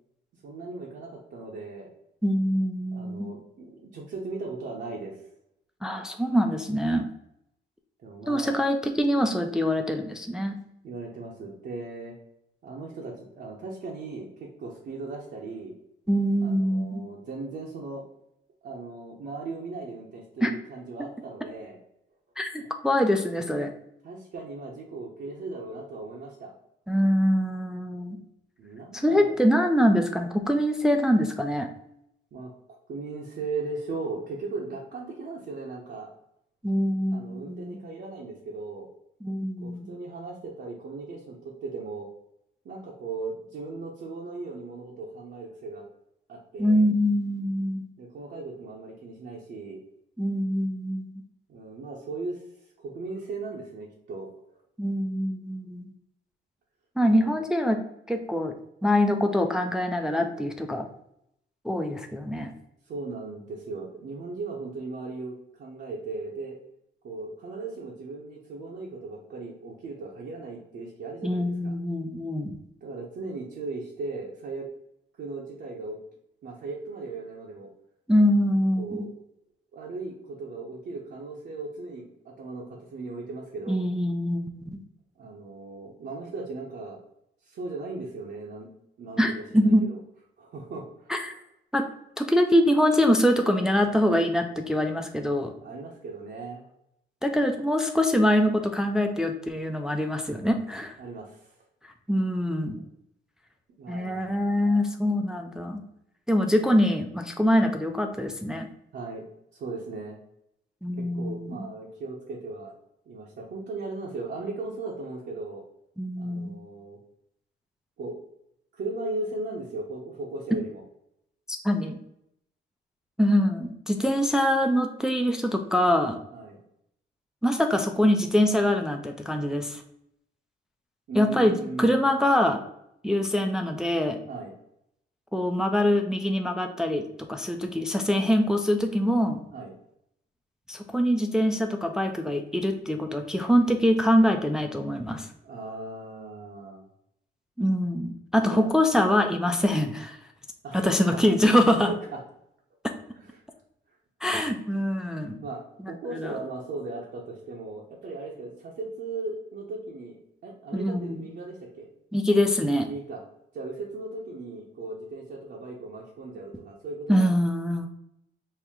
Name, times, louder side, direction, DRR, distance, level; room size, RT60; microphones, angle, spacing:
voice 1, 0.4-1.9 2.9-5.2 8.0-8.6 10.8-12.2 12.6-15.7 16.4-18.0 18.6-21.8 22.6-22.7 24.0-26.5 28.6-29.3 32.3-36.1 37.1-38.9 39.6-42.1 42.6-45.8 46.3-46.8 48.0-49.8 51.5-52.4 52.8-54.6 57.1-57.3 62.9-66.6 67.0-71.7 72.8-74.7 75.2-76.0 76.4-77.7 78.8-79.1 79.7-83.9 85.2-87.0 87.4-88.7 89.0-90.0 90.4-91.4 95.6-96.7 101.0-101.5 102.8-102.9 103.8-104.8 108.9-109.2 109.5-110.2 111.1-112.7 113.1-115.6 116.2-117.0 118.0-118.2 118.7-120.8 124.0-124.1 126.3-126.6 131.1-132.1 134.3-134.5 139.5-139.8 145.4-146.9 148.5-148.7 150.6-151.2 151.9-152.2 153.1-153.4 155.4-155.6 155.9-161.9 162.8-163.2 163.5-167.3, right 3 dB, 60° right, -3 dB, 0.8 m, -37 dB
voice 2, 2.2-3.3 5.8-7.1 8.3-10.6 16.1-17.0 20.4-20.5 21.0-21.1 22.4-23.7 26.9-28.2 28.9-31.7 36.6-37.8 39.2-39.9 46.6-47.9 50.2-51.0 54.8-55.8 57.0-57.8 58.1-58.5 58.8-60.9 61.6-62.5 71.2-72.5 78.1-79.1 83.7-84.8 89.2-89.8 91.1-91.3 91.7-91.9 92.2-95.5 97.2-101.0 102.1-102.8 103.9-105.8 106.3-108.7 110.8-111.7 116.0-116.5 121.5-122.0 123.2-126.2 127.4-129.8 131.1-132.6 133.0-134.2 135.3-139.4 140.7-145.3 147.6-150.2 150.7-151.9 154.2-155.4 156.1-156.4 160.7-161.3 162.1-162.9 167.1-167.9, equal, 5° right, 4 dB, 0.4 m, -24 dB
4.4 x 2.1 x 3.5 m, 0.77 s
cardioid pair, 90°, 20 cm